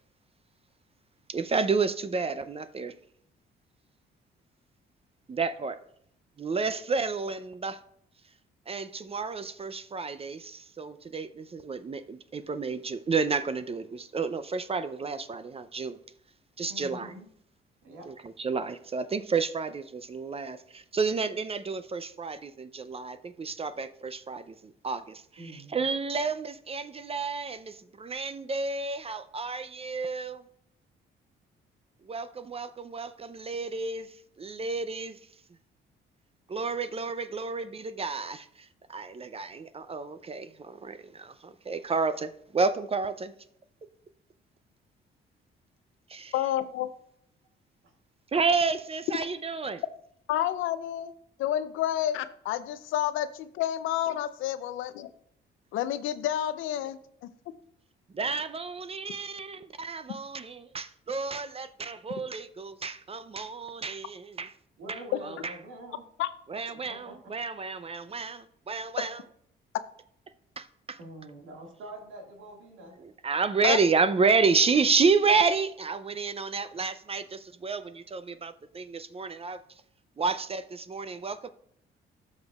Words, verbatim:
If I do, it's too bad. I'm not there. That part. Listen, Linda. And tomorrow is First Fridays. So today, this is what, May, April, May, June. They're not going to do it. it was, oh, no, First Friday was last Friday, huh? June. Just mm-hmm. July. Yeah. Okay, July. So I think First Fridays was last. So they're not, they're not doing First Fridays in July. I think we start back First Fridays in August. Mm-hmm. Hello, Miss Angela and Miss Brandy. How are you? Welcome, welcome, welcome, ladies, ladies. Glory, glory, glory be to God. I look, I ain't, oh, okay, all right, now, okay, Carlton. Welcome, Carlton. Oh. Hey, sis, how you doing? Hi, honey, doing great. I just saw that you came on. I said, well, let me, let me get dialed in. Dive on in, dive on in. Lord, let the Holy Ghost come on in. Well, well, well, well, well, well, well, well, well. Don't start that. It won't be nothing. I'm ready. I'm ready. She, she ready. I went in on that last night just as well when you told me about the thing this morning. I watched that this morning. Welcome.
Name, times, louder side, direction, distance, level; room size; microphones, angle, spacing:
voice 1, 1.3-2.9 5.3-5.8 6.4-7.8 8.7-16.0 16.6-17.1 18.1-30.4 32.1-34.1 34.4-35.2 36.5-43.3 46.1-46.3 48.3-49.8 58.1-64.5 64.9-65.6 66.5-69.2 70.6-71.0 73.0-79.6 80.2-81.5, right 4 dB, 30° right, 0.5 m, -30 dB
voice 2, 16.7-17.2 17.8-18.1 25.4-25.8 64.8-66.0 66.9-67.1 71.0-73.1, right 1 dB, 90° right, 2.0 m, -45 dB
voice 3, 46.3-46.9 50.3-51.1 51.4-55.1 55.7-57.3 65.1-65.2 66.2-66.3 73.6-73.8, left 12 dB, 90° left, 0.6 m, -29 dB
13.0 x 6.4 x 2.4 m
cardioid pair, 90°, 20 cm